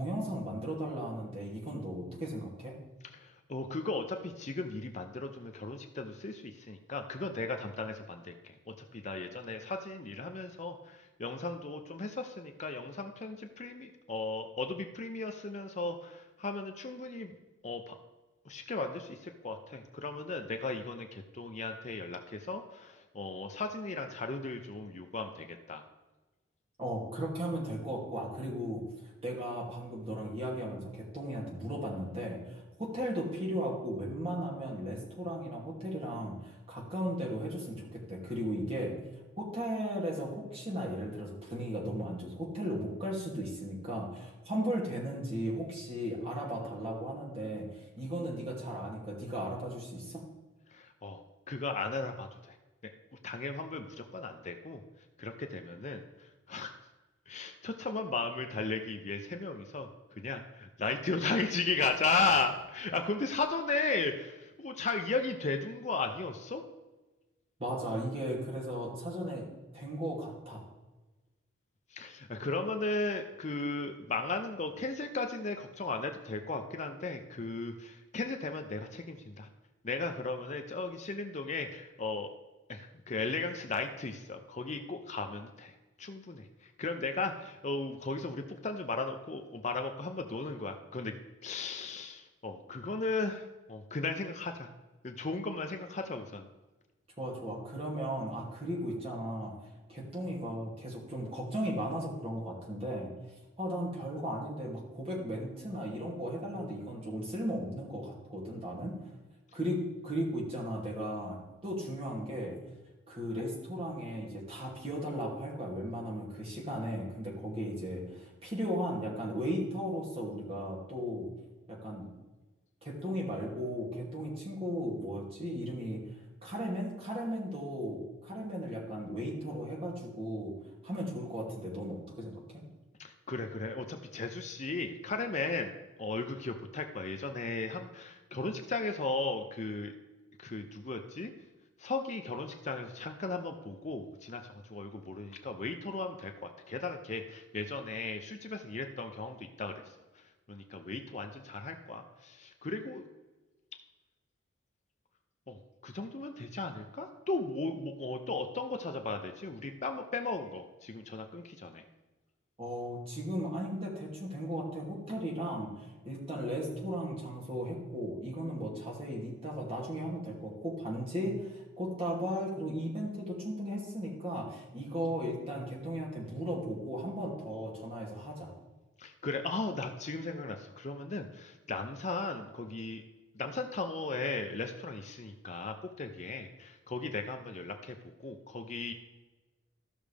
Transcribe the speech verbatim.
동영상 만들어달라 하는데 이건 너 어떻게 생각해? 어, 그거 어차피 지금 미리 만들어두면 결혼식 때도 쓸 수 있으니까 그건 내가 담당해서 만들게. 어차피 나 예전에 사진 일하면서 영상도 좀 했었으니까 영상 편집 프리미, 어, 어도비 프리미어 쓰면서 하면은 충분히 어, 바- 쉽게 만들 수 있을 것 같아. 그러면은 내가 이거는 개똥이한테 연락해서 어, 사진이랑 자료들 좀 요구하면 되겠다. 어, 그렇게 하면 될 것 같고, 아, 그리고 내가 방금 너랑 이야기하면서 개똥이한테 물어봤는데, 호텔도 필요하고, 웬만하면 레스토랑이랑 호텔이랑 가까운 데로 해줬으면 좋겠대. 그리고 이게 호텔에서 혹시나 예를 들어서 분위기가 너무 안 좋아서 호텔로 못 갈 수도 있으니까, 환불되는지 혹시 알아봐 달라고 하는데, 이거는 네가 잘 아니까 네가 알아봐 줄 수 있어? 어, 그거 안 알아봐도 돼. 네, 당일 환불 무조건 안 되고 그렇게 되면은 처참한 마음을 달래기 위해 세 명이서 그냥 나이트로 당해지기 가자. 아, 근데 사전에 뭐 잘 이야기 돼둔 거 아니었어? 맞아. 이게 그래서 사전에 된 거 같아. 아, 그러면은 그 망하는 거 캔슬까지는 걱정 안 해도 될 것 같긴 한데 그 캔슬 되면 내가 책임진다. 내가 그러면은 저기 신림동에 어 그 엘레강스 나이트 있어. 거기 꼭 가면 돼. 충분해. 그럼 내가 어 거기서 우리 폭탄 좀 말아놓고 어, 말아먹고 한번 노는 거야. 근데 어 그거는 어 그날 생각하자. 좋은 것만 생각하자 우선. 좋아, 좋아. 그러면, 아, 그리고 있잖아. 개똥이가 계속 좀 걱정이 많아서 그런 것 같은데, 아, 난 별거 아닌데, 막 고백 멘트나 이런 거 해달라는데 이건 조금 쓸모없는 것 같거든, 나는? 그리고, 그리고 있잖아. 내가 또 중요한 게, 그 레스토랑에 이제 다 비워달라고 할 거야. 웬만하면 그 시간에. 근데 거기에 이제 필요한 약간 웨이터로서 우리가 또 약간 개똥이 말고 개똥이 친구 뭐였지? 이름이 카레맨? 카레맨도 카레맨을 약간 웨이터로 해가지고 하면 좋을 것 같은데 너는 어떻게 생각해? 그래, 그래. 어차피 재수 씨 카레맨 어, 얼굴 기억 못할 거야. 예전에 한 결혼식장에서 그, 그 누구였지? 석이 결혼식장에서 잠깐 한번 보고 지나쳐가지고 얼굴 모르니까 웨이터로 하면 될 것 같아. 게다가 걔 예전에 술집에서 일했던 경험도 있다 그랬어. 그러니까 웨이터 완전 잘 할 거야. 그리고 어, 그 정도면 되지 않을까? 또 뭐, 뭐, 어, 또 어떤 거 찾아봐야 되지? 우리 빼먹, 빼먹은 거. 지금 전화 끊기 전에. 어, 지금, 아니, 근데 대충 된 것 같아. 호텔이랑 일단 레스토랑 장소 했고, 이거는 뭐 자세히 이따가 나중에 하면 될 것 같고, 반지, 꽃다발, 그리고 이벤트도 충분히 했으니까, 이거 일단 개똥이한테 물어보고 한 번 더 전화해서 하자. 그래, 아, 나 지금 생각났어. 그러면은, 남산, 거기, 남산타워에 레스토랑 있으니까, 꼭대기에, 거기 내가 한번 연락해보고, 거기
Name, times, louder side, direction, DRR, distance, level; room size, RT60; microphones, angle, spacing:
voice 1, 0.0-2.8 26.8-28.8 29.2-39.0 39.4-50.2 67.6-69.5 69.7-70.6 97.2-99.5 99.9-103.1 103.6-109.0 109.5-112.6 113.1-121.3 121.7-122.1 122.8-130.5 130.8-132.7 162.6-178.5, equal, 30° right, -2 dB, 2.4 m, -36 dB
voice 2, 3.0-17.4 17.6-18.0 18.5-25.9 50.7-51.2 51.5-52.6 53.2-54.8 55.2-56.7 57.3-66.6 71.9-79.5 79.8-82.3 82.7-94.7 95.0-96.5 133.0-135.7 136.0-139.9 140.4-141.3 141.8-150.2 150.5-153.0 155.5-161.8 179.0-183.0 183.3-188.9, left 3 dB, 35° left, 6 dB, 0.6 m, -36 dB
14.5 x 6.2 x 3.4 m, 1.2 s
head